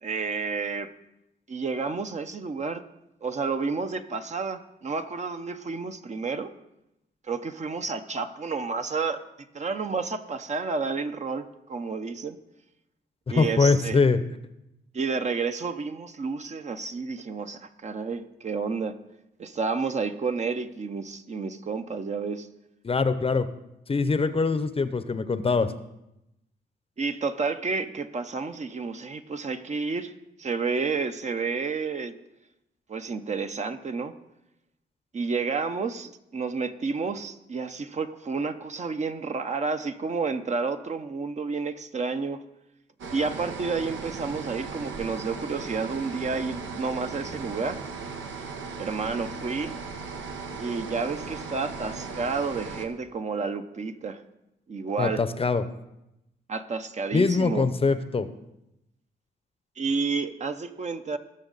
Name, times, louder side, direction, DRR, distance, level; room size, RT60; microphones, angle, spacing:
voice 1, 0.0-0.9 1.5-2.9 3.2-6.5 7.3-9.2 9.5-12.4 13.3-14.0 14.9-19.0 19.4-22.5 27.0-30.1 30.4-32.2 32.9-34.1 35.1-42.4 43.1-47.8 48.8-49.7 50.6-54.2 54.7-55.2 56.5-57.7 59.8-61.2, right 4 dB, 40° right, 9 dB, 0.7 m, -30 dB
voice 2, 13.3-14.2 22.8-23.5 23.9-25.7 55.0-55.6 57.1-58.3, left 4 dB, 30° left, 11 dB, 0.7 m, -23 dB
sound 1, 43.0-52.9, right 4 dB, 90° right, 1.1 m, -37 dB
18.5 x 6.4 x 4.0 m, 0.86 s
cardioid pair, 100°, 19 cm